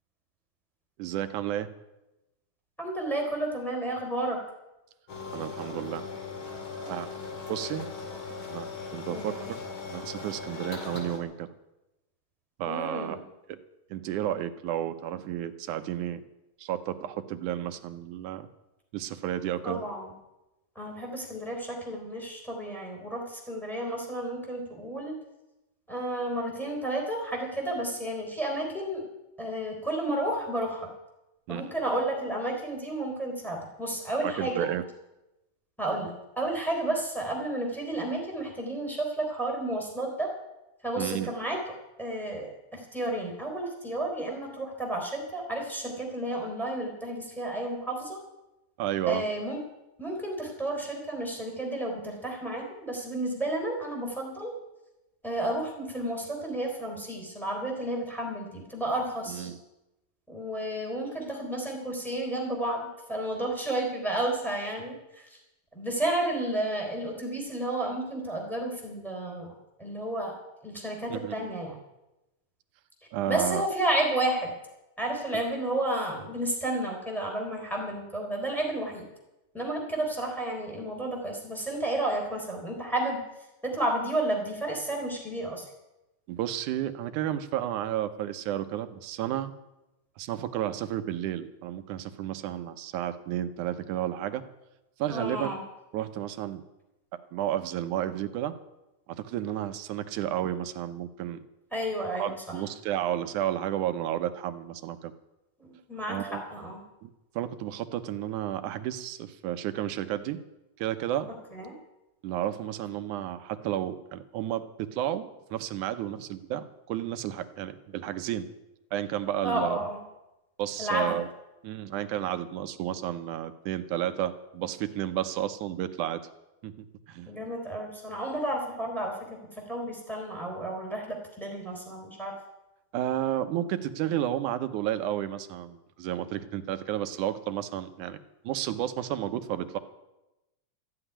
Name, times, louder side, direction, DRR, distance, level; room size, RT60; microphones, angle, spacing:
voice 1, 1.0-1.7 5.3-6.1 6.9-7.1 7.5-7.9 8.5-8.7 8.9-9.4 9.9-11.5 12.6-13.2 13.5-13.6 13.9-16.2 16.6-18.5 18.9-19.8 31.5-31.7 34.2-34.8 41.0-41.3 48.8-49.2 59.3-59.6 71.1-71.5 73.1-73.6 75.3-75.4 86.3-89.5 90.2-94.4 95.0-95.5 95.9-96.6 97.3-98.5 99.1-101.4 102.2-105.1 106.1-106.4 107.0-107.1 107.4-110.4 110.8-111.3 112.2-118.5 118.9-119.8 120.6-121.3 121.6-126.2 126.6-127.3 132.9-138.2 138.4-139.8, right 12 dB, 80° right, 11 dB, 2.3 m, -32 dB
voice 2, 2.8-4.4 9.1-9.5 12.7-13.2 19.6-20.1 20.8-25.1 25.9-29.0 29.4-30.9 31.5-34.7 35.8-40.3 40.8-41.6 42.0-48.2 49.1-49.6 50.0-54.5 55.2-59.5 60.3-65.4 65.7-69.5 69.8-70.3 70.6-71.8 73.3-74.5 75.0-79.1 79.5-83.2 83.6-85.6 95.1-95.6 101.7-102.4 105.6-106.8 111.5-111.8 119.4-120.0 120.8-121.2 127.2-129.4 129.7-132.3, right 1 dB, ahead, 0 dB, 3.7 m, -31 dB
sound 1, 5.1-11.2, left 4 dB, 45° left, 2.6 m, -39 dB
14.0 x 8.1 x 9.9 m, 0.96 s
omnidirectional pair, 3.5 m